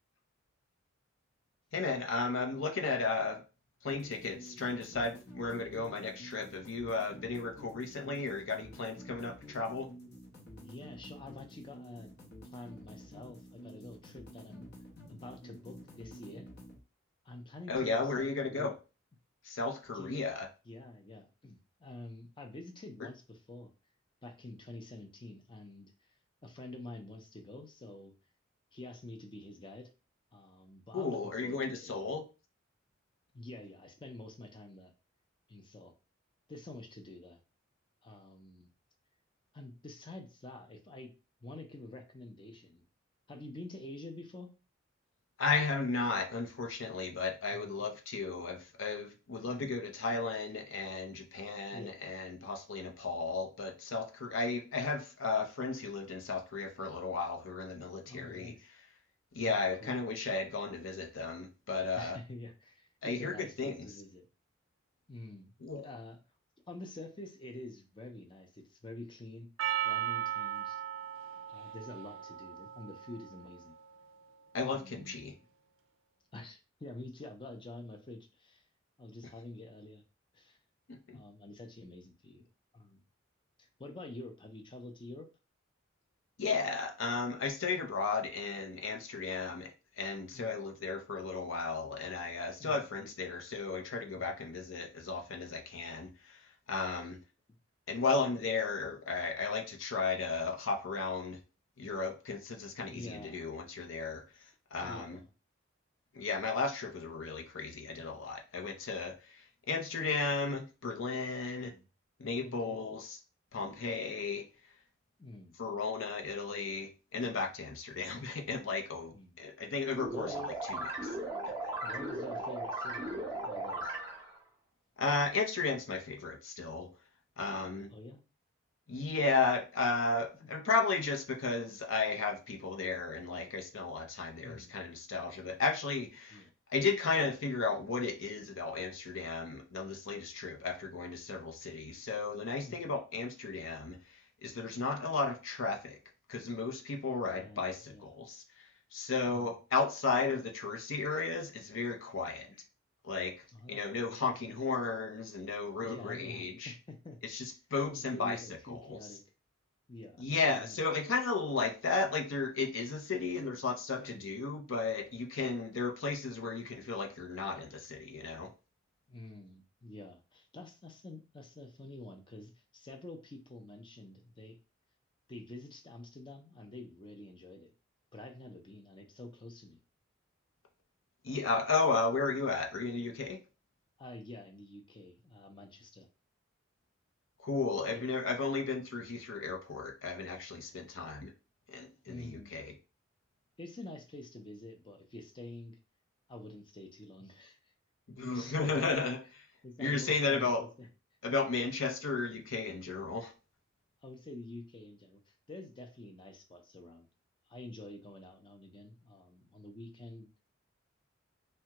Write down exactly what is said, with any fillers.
Hey man, um, I'm looking at uh, plane tickets, trying to decide where I'm going to go on my next trip. Have you uh, been anywhere cool recently, or you got any plans coming up to travel? Yeah, sure. I've actually got a plan myself. I got a little trip that I'm about to book this year. I'm planning Oh to yeah, where are visit. you going to go? South Yeah, Korea. yeah, yeah. Um, I visited Where- once before, back in twenty seventeen, and a friend of mine wants to go, so he asked me to be his guide. Um, but I'm Cool. looking Are you forward going to to it. Seoul? Yeah, yeah. I spend most of my time there in Seoul. There's so much to do there. Um, and besides that, if I want to give a recommendation, have you been to Asia before? I have not, unfortunately, but I would love to. I've, I would love to go to Thailand and Japan Yeah. and possibly Nepal, but South Korea. I, I have uh, friends who lived in South Korea for a little while who were in the Oh, military. nice. Yeah, I Yeah. kind of wish I had gone to visit them, but uh, Yeah. I It's a hear good nice place to things. visit. Mm. Uh, on the surface, it is very nice. It's very clean, well maintained. Uh, there's a lot to do, there- and the food is amazing. I love Um, kimchi. yeah, me too. I've got a jar in my fridge. I was just having it earlier, um, and it's actually amazing for you. Um, what about Europe? Have you traveled to Europe? Yeah, um, I studied abroad in Amsterdam, and so I lived there for a little while, and I uh, still have friends there, so I try to go back and visit as often as I can. Um, and while I'm there, I, I like to try to hop around Europe because since it's kind of easy to Yeah, do once you're there. Um, yeah. yeah, my last trip was really crazy. I did a lot. I went to Amsterdam, Berlin, Naples, Pompeii, Mm, Verona, Italy, and then back to Amsterdam in like oh, mm. I think over a course of like two weeks. What was your favorite city out of all those? Uh, Amsterdam's my favorite still. Um, Oh yeah. yeah, uh, probably just because I have people there and like I spent a lot of time there. It's Mm, kind of nostalgia, but actually, yeah. I did kind of figure out what it is about Amsterdam on this latest trip after going to several cities. So the nice thing Mm, about Amsterdam is there's not a lot of traffic because most people ride right. Yeah. bicycles. Mm, So outside of the touristy areas, it's very quiet. Like, oh, you that's know, no good. honking horns and no road Yeah, yeah. rage. It's just boats and Very uh, too bicycles. chaotic. Yeah. Yeah, Mm, so I kind of like that. Like there, it is a city and there's lots of stuff to do, but you can, there are places where you can feel like you're not in the city, you know? mm, yeah. That's that's a that's a funny one because several people mentioned they they visited Amsterdam and they really enjoyed it, but I've never been and it's so close to me. Yeah. Oh, uh, where are you at? Are you in the U K? Uh, yeah, in the U K, uh, Manchester. Cool. I've never, I've only been through Heathrow Airport. I haven't actually spent time in in the Mm. U K. It's a nice place to visit, but if you're staying, I wouldn't stay too long. It's like You're saying most that people about stay. about Manchester or U K in general. I would say the U K in general. There's definitely nice spots around. I enjoy going out now and again. Um, on the weekend,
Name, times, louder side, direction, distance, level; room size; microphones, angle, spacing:
voice 1, 1.7-3.4 3.8-9.9 17.7-18.7 19.4-20.5 30.9-32.2 45.4-58.5 59.3-62.2 63.0-63.9 65.6-65.9 74.5-75.3 80.9-81.2 86.4-96.1 96.7-97.2 97.9-101.4 101.8-104.2 104.7-105.2 106.1-109.2 109.7-111.7 112.2-113.2 113.5-114.5 115.6-120.3 120.7-121.1 125.0-126.9 127.4-127.9 128.9-136.4 136.7-144.0 144.4-146.0 146.3-148.4 148.9-152.5 153.0-153.4 153.7-156.7 157.2-158.4 158.7-159.0 160.2-168.5 181.2-183.4 187.4-191.3 191.7-192.7 198.2-199.4 199.8-200.7 201.2-203.3, left 4 dB, 90° left, 0.6 m, -34 dB
sound 1, 3.9-16.8, equal, 60° left, 0.8 m, -51 dB
voice 2, 10.5-12.1 12.5-14.7 15.1-16.5 17.2-18.8 19.9-20.2 20.6-23.7 24.2-25.9 26.4-28.1 28.7-29.9 30.3-32.1 33.3-34.9 35.5-35.9 36.5-37.4 38.0-38.7 39.5-41.1 41.4-42.8 43.3-44.5 47.5-47.9 49.4-49.8 51.7-52.0 58.0-58.6 59.4-59.5 59.8-59.9 62.0-64.3 65.1-65.5 65.8-66.2 66.7-69.5 69.8-70.8 71.5-73.7 74.7-75.2 76.3-78.6 79.0-80.0 80.3-80.6 81.1-82.5 82.7-83.0 83.6-85.3 90.3-90.6 92.6-92.8 94.1-94.3 102.9-103.5 104.3-104.5 104.8-105.3 111.7-111.9 112.4-112.8 115.2-115.6 119.1-119.4 120.1-120.6 121.8-123.9 127.9-128.2 130.3-130.5 134.4-134.8 136.3-136.5 142.6-143.0 147.2-148.2 149.3-149.5 152.4-152.6 153.5-153.8 154.1-154.5 155.8-157.5 157.9-159.2 159.9-160.8 163.1-163.3 164.0-164.2 169.1-174.6 175.3-177.7 178.1-179.8 184.0-186.1 187.9-188.0 192.0-192.5 193.6-195.8 196.3-197.6 198.3-198.6 199.6-200.9 204.0-207.1 207.5-210.3, left 2 dB, 25° left, 0.5 m, -48 dB
Percussion, 69.6-74.1, right 11 dB, 90° right, 0.4 m, -37 dB
sound 2, 120.0-124.4, right 1 dB, 20° right, 0.7 m, -37 dB
3.4 x 2.2 x 2.8 m
head